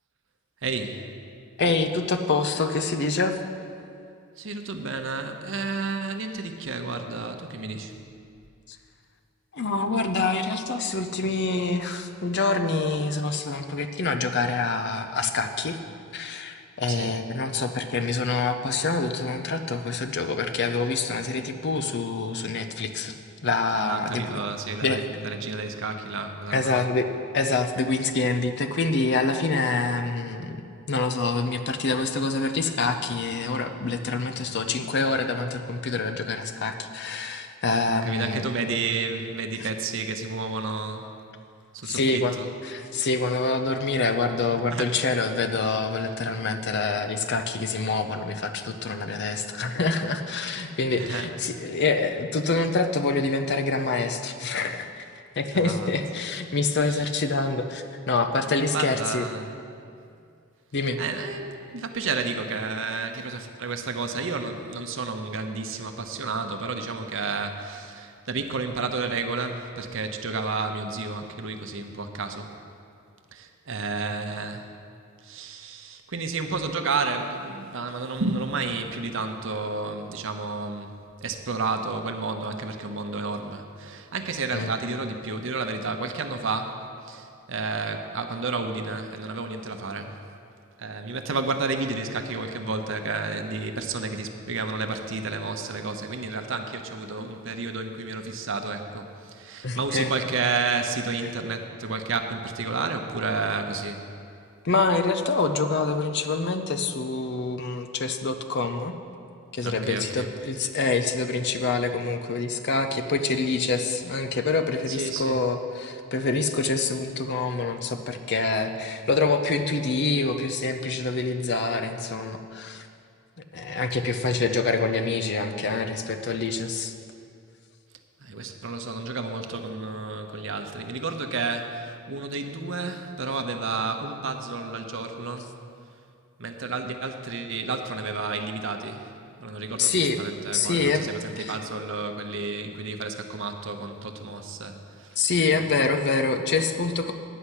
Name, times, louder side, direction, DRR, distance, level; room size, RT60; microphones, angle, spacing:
voice 1, 0.6-1.0 4.4-7.9 16.9-17.2 23.7-26.9 38.1-41.1 41.7-42.5 44.7-44.9 45.9-46.1 51.0-51.3 55.5-55.9 56.8-57.0 58.7-59.5 61.0-72.5 73.3-74.7 75.2-90.2 90.8-104.1 109.6-110.3 114.9-115.4 128.2-135.5 136.4-139.1 139.4-145.3 145.6-145.7, right 4 dB, 65° right, 6 dB, 0.8 m, -31 dB
voice 2, 1.6-3.4 8.7-8.8 9.5-15.8 16.1-23.1 23.4-24.4 24.8-25.0 26.5-27.1 27.3-30.6 30.9-38.4 41.8-42.4 42.6-55.0 55.4-59.3 60.7-61.0 84.5-84.7 99.6-100.2 104.6-108.9 109.5-122.9 123.5-126.9 139.8-140.2 140.5-141.1 141.4-141.6 145.2-147.1, left 3 dB, 55° left, 8 dB, 0.6 m, -26 dB
10.0 x 5.8 x 8.1 m, 2.4 s
head